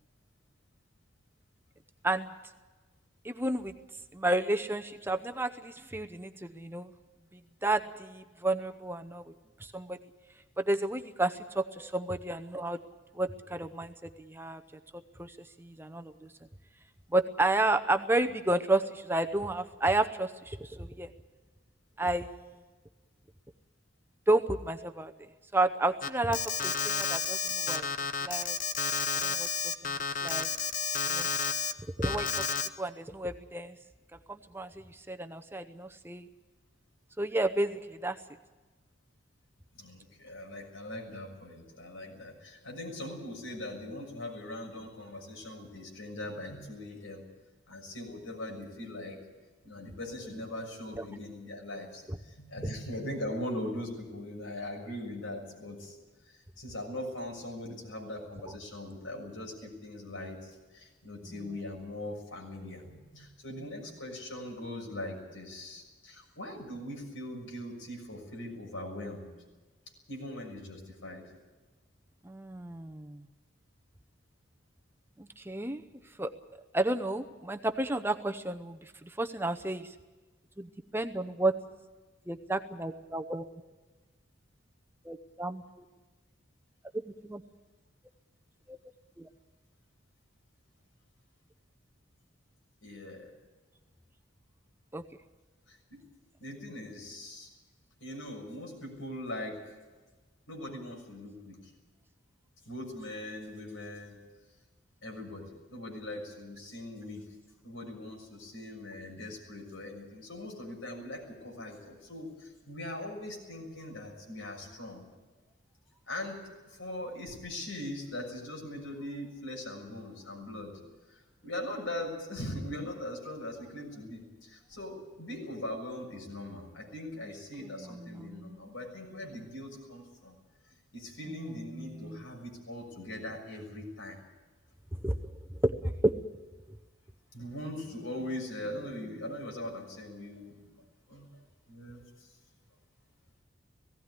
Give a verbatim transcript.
And even with my relationships, I've never actually feel the need to, you know, be that deep, vulnerable, and all with somebody. But there's a way you can still talk to somebody and know how what kind of mindset they have, their thought processes, and all of those things. But I have, I'm very big on trust issues. I don't have I have trust issues, so yeah, I don't put myself out there. So I'd, I would still rather talk to a stranger that doesn't know what it's like, I don't know what the person looks like. You know, when you talk to people and there's no evidence, you can come tomorrow and say you said, and I'll say I did not say. So yeah, basically that's it. Okay, I like I like that point. I like that. I think some people say that they want to have a random conversation with a stranger by two a m and say whatever they feel like. You know, the person should never show up again in their lives. I think, I think I'm one of those people. You know, I agree with that. But since I've not found somebody to have that conversation with, I will just keep things light, you know, till we are more familiar. So the next question goes like this: why do we feel guilty for feeling overwhelmed, even when it's justified? Mm, okay. For, I don't know. My interpretation of that question will be the first thing I'll say is it would depend on what the exact thing that is overwhelming. For example, I don't know if you want to Yeah. okay. The thing is, you know, most people like nobody wants to look weak. Both men, women, everybody. Nobody likes to seem weak. Nobody wants to seem uh, desperate or anything. So most of the time, we like to cover it up. So we are always thinking that we are strong. And for a species that is just majorly flesh and bones and blood, we are not that we are not as strong as we claim to be. So being overwhelmed is normal. I think I see it as something being normal. But I think where the guilt comes from is feeling the need to have it all together every time. You want to always uh, I don't know if- I don't know if you understand what I'm saying. You left.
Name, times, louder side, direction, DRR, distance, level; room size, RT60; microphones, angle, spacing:
voice 1, 3.2-3.7 4.1-6.9 7.6-9.3 9.6-10.0 10.6-12.8 13.1-14.6 15.2-15.3 15.6-16.3 17.1-21.1 22.0-22.3 24.3-25.3 25.5-27.9 28.2-28.6 29.1-29.5 30.2-30.5 31.1-31.3 32.0-32.4 32.8-33.7 34.3-36.3 37.2-38.2 72.2-73.3 75.2-75.8 76.2-76.3 76.7-79.9 80.6-81.5 82.3-83.4 85.1-85.6 87.2-87.4 88.7-88.8 89.2-89.3 94.9-95.0 128.1-128.6 131.8-132.2 135.0-135.3 135.6-136.1, right 2 dB, 10° right, 7 dB, 0.7 m, -31 dB
Alarm, 26.0-31.7 32.0-32.7, left 6 dB, 40° left, 0.8 m, -31 dB
voice 2, 39.7-47.2 47.7-49.2 49.6-56.0 56.2-69.3 70.1-71.2 92.8-93.3 95.7-96.0 96.4-97.5 98.0-99.7 100.5-101.7 102.6-104.2 105.0-107.2 107.6-115.1 116.1-116.4 116.7-120.7 121.1-130.3 130.9-134.2 137.3-140.6 141.1-141.3 141.7-142.3, left 1 dB, 85° left, 1 dB, 6.5 m, -41 dB
18.0 x 16.5 x 9.8 m, 1.2 s
head